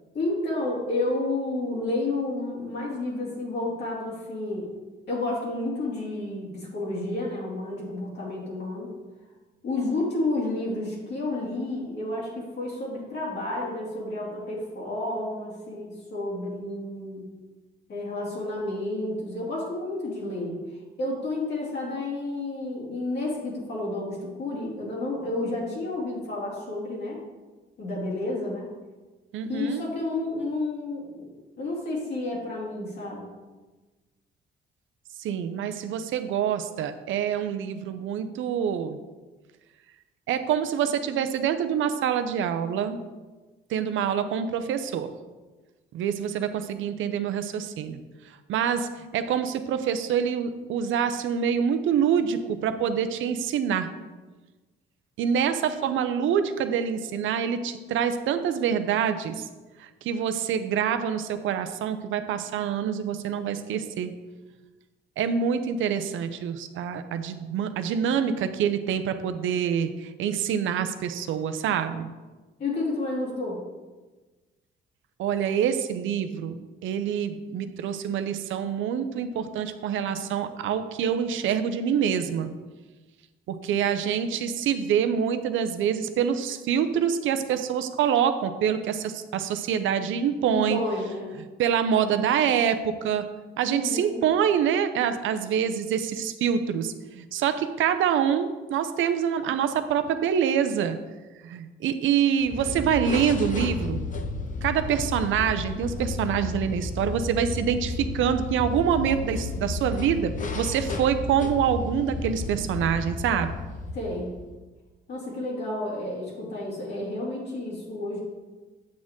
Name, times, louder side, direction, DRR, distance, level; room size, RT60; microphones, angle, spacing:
voice 1, 0.1-4.7 5.1-8.9 9.6-17.3 17.9-20.5 21.0-27.2 27.8-28.7 29.5-31.3 31.6-33.2 72.6-73.6 90.5-91.3 93.6-94.2 113.9-114.3 115.1-118.2, left 2 dB, 60° left, -5 dB, 2.7 m, -30 dB
voice 2, 29.3-29.8 35.2-39.0 40.3-43.0 43.7-45.1 45.9-48.0 48.5-53.9 55.2-59.5 59.8-64.1 65.2-72.1 75.2-82.5 83.5-90.8 91.6-93.3 93.6-101.0 101.4-104.0 104.6-113.5, right 8 dB, 80° right, 10 dB, 0.6 m, -26 dB
sound 1, 102.4-114.6, left 3 dB, 40° left, 0.9 m, -33 dB
8.6 x 6.4 x 3.7 m, 1.2 s
cardioid pair, 90°, 20 cm